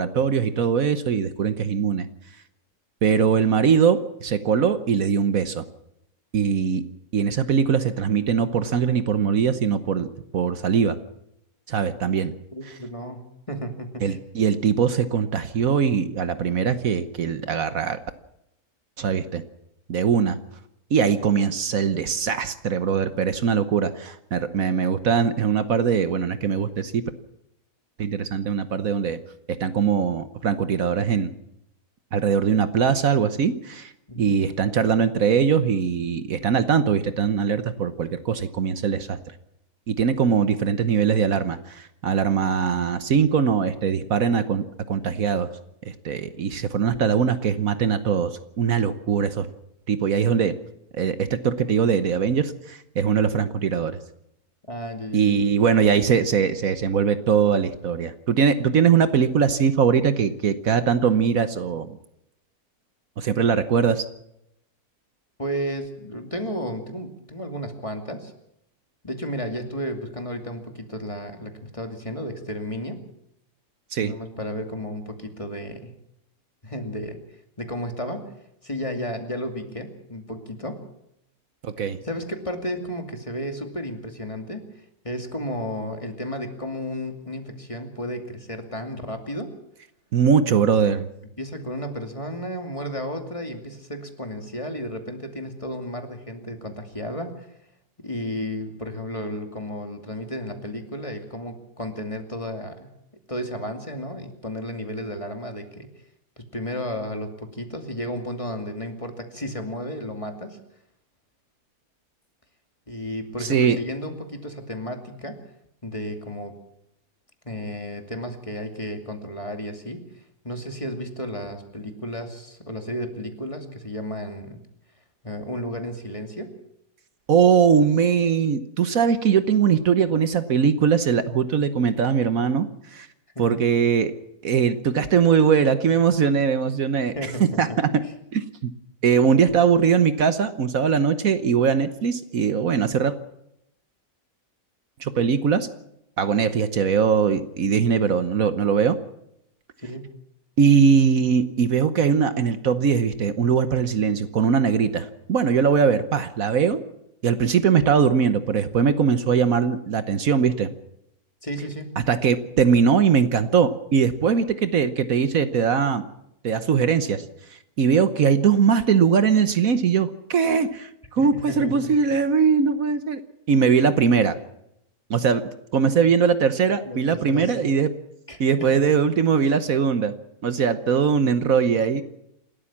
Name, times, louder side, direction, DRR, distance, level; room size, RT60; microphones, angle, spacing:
voice 1, 0.0-2.1 3.0-5.6 6.3-6.8 7.1-10.1 10.3-11.0 11.7-12.3 14.0-18.0 19.0-19.4 19.9-20.4 20.9-27.0 28.0-29.2 29.6-31.3 32.1-39.2 39.9-45.5 45.8-49.5 49.9-50.5 50.9-54.0 55.1-61.9 63.2-64.0 73.9-74.1 81.6-82.0 90.1-91.1 113.4-113.8 127.3-133.1 133.4-134.1 134.4-137.3 137.6-137.9 138.3-138.7 139.0-143.1 145.0-145.7 146.2-148.9 150.6-156.8 157.2-160.7 162.1-166.1 166.4-167.3 167.8-173.2 173.5-174.4 175.1-175.4 175.7-177.9 178.4-180.1 180.4-182.0, right 6 dB, 65° right, 12 dB, 1.4 m, -21 dB
voice 2, 12.5-14.2 34.1-34.4 54.7-55.5 65.4-68.3 69.0-73.0 74.0-75.9 76.6-77.2 77.6-78.3 78.6-80.8 81.8-89.5 90.5-90.6 91.4-97.5 98.0-102.9 103.3-105.9 106.4-110.6 112.9-115.4 115.8-116.6 117.4-124.6 125.2-126.5 133.3-133.6 137.1-138.1 149.8-150.1 161.4-161.9 171.2-171.9 176.9-177.7 178.3-178.8, equal, 20° left, 5 dB, 2.5 m, -33 dB
28.0 x 13.0 x 7.4 m, 0.79 s
omnidirectional pair, 1.6 m